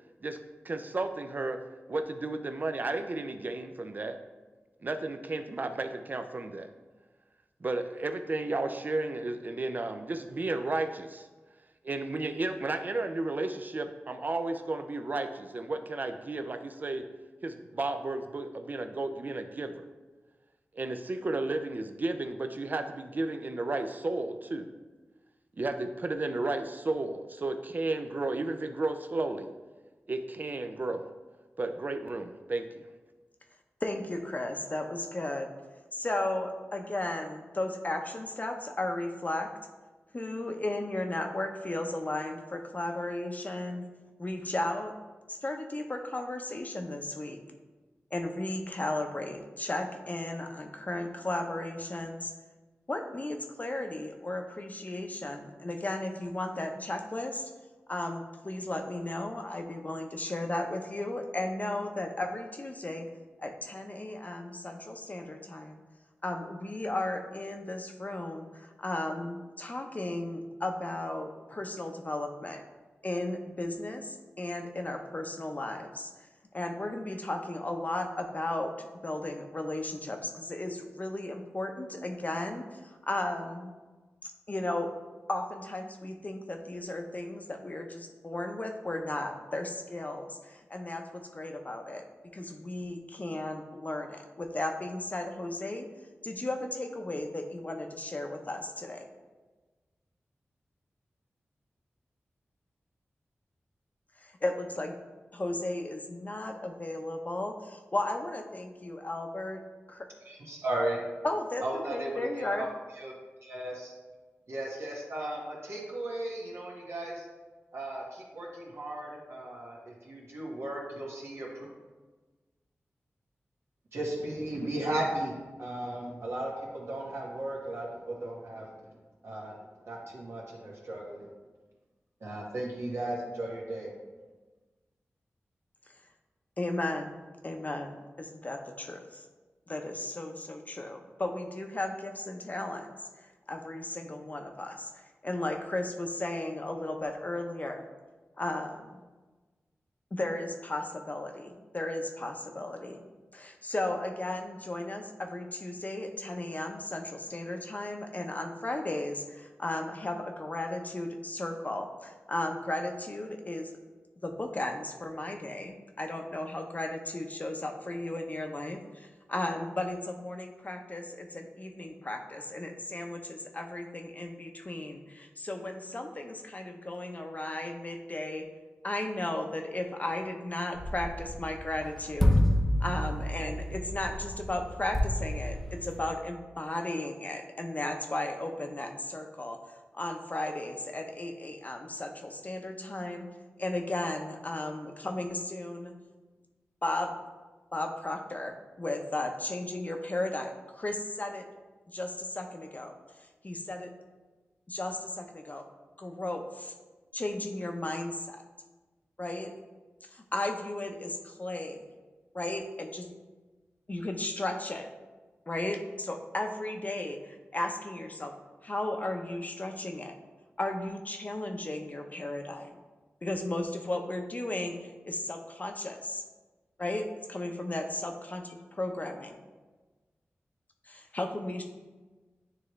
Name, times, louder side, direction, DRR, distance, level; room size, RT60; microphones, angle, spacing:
voice 1, 0.6-1.6 1.9-4.2 4.8-6.7 7.6-11.3 11.8-17.1 17.4-19.9 20.7-24.7 25.5-29.5 30.1-31.1 31.6-32.9, right 2 dB, 40° right, 8 dB, 0.5 m, -33 dB
voice 2, 33.8-35.5 35.9-39.5 40.1-43.9 44.2-44.9 45.3-47.4 48.1-52.3 52.9-57.5 57.9-63.1 63.4-65.8 66.2-72.6 73.0-76.1 76.5-83.7 84.5-84.9 85.3-92.0 92.3-95.9 96.2-99.1 104.2-105.0 105.3-109.6 109.9-110.1 111.2-112.7 136.6-137.2 137.4-139.2 139.7-147.9 148.4-149.0 150.1-153.0 153.3-163.7 164.2-178.4 178.8-182.4 182.8-189.6 189.9-193.3 193.6-195.9 196.8-197.1 197.7-201.5 201.9-203.0 203.4-203.9 204.7-205.6 206.0-206.7 207.1-208.4 209.2-209.5 210.1-211.8 212.3-213.1 213.9-214.9 215.5-218.3 218.6-220.1 220.6-222.8 223.2-226.2 226.8-229.4 230.8-231.6, left 2 dB, 35° left, 4 dB, 0.7 m, -35 dB
voice 3, 110.2-111.0 111.6-112.7 112.9-113.1 113.4-113.9 114.5-117.3 117.7-121.6 123.9-128.9 129.2-129.6 129.8-131.3 132.2-133.9, right 1 dB, 75° right, -3 dB, 1.5 m, -36 dB
sound 1, 180.8-186.1, left 1 dB, ahead, 0.7 m, -29 dB
9.4 x 3.2 x 3.2 m, 1.3 s
wide cardioid pair, 65°, 4 cm